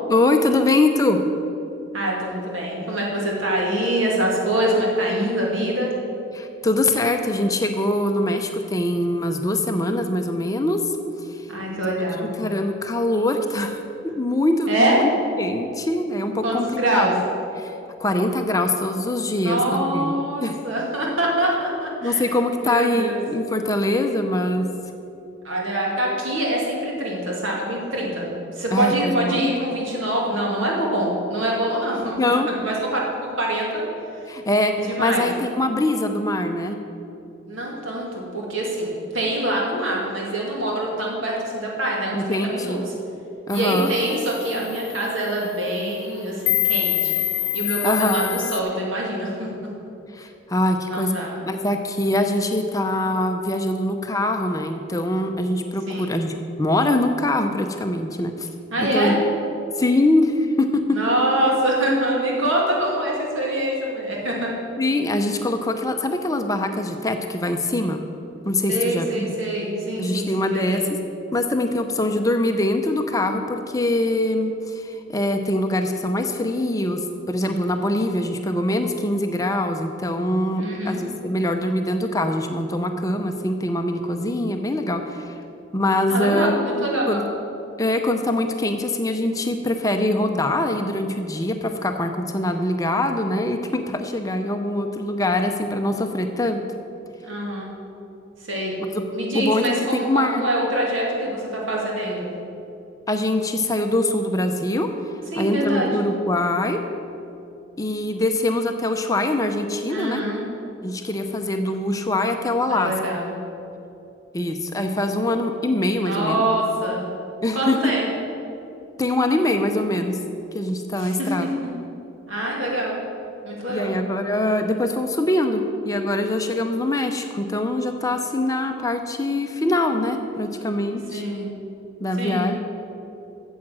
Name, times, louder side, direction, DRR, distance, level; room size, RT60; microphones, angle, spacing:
voice 1, 0.1-1.2 6.3-10.9 11.3-11.5 12.4-15.1 15.4-16.7 16.9-17.2 17.6-17.7 18.0-19.6 19.9-20.6 22.0-24.7 28.7-29.4 32.2-32.5 34.3-36.8 42.1-42.9 43.5-43.9 47.8-48.2 50.1-51.1 51.4-58.5 58.8-59.2 59.8-60.8 64.8-68.0 68.4-69.3 70.0-71.0 71.3-85.4 85.7-86.6 87.1-87.2 87.8-96.6 98.9-99.0 99.3-100.4 103.1-104.9 105.4-106.8 107.8-110.2 110.8-112.9 114.3-116.4 117.4-117.9 119.0-120.2 120.5-121.5 123.7-131.2 132.0-132.6, left 1 dB, 15° left, 5 dB, 0.5 m, -23 dB
voice 2, 1.9-5.9 11.5-12.3 14.7-15.0 16.4-17.1 19.4-22.3 22.6-23.2 25.4-33.8 34.2-34.3 34.8-35.3 37.5-42.8 43.5-47.1 47.5-49.5 50.9-51.4 55.9-56.2 58.7-59.2 60.9-64.5 68.7-70.9 80.6-81.0 86.1-87.2 97.2-97.7 98.5-98.7 99.1-102.3 105.3-106.0 109.9-110.4 112.7-113.3 116.0-117.0 117.5-118.0 121.0-121.7 122.3-123.0 123.4-124.0 131.1-131.5 132.2-132.5, right 1 dB, 85° right, -2 dB, 2.5 m, -24 dB
sound 1, 43.5-48.6, left 14 dB, 70° left, 0.7 m, -26 dB
9.4 x 7.2 x 7.5 m, 2.8 s
head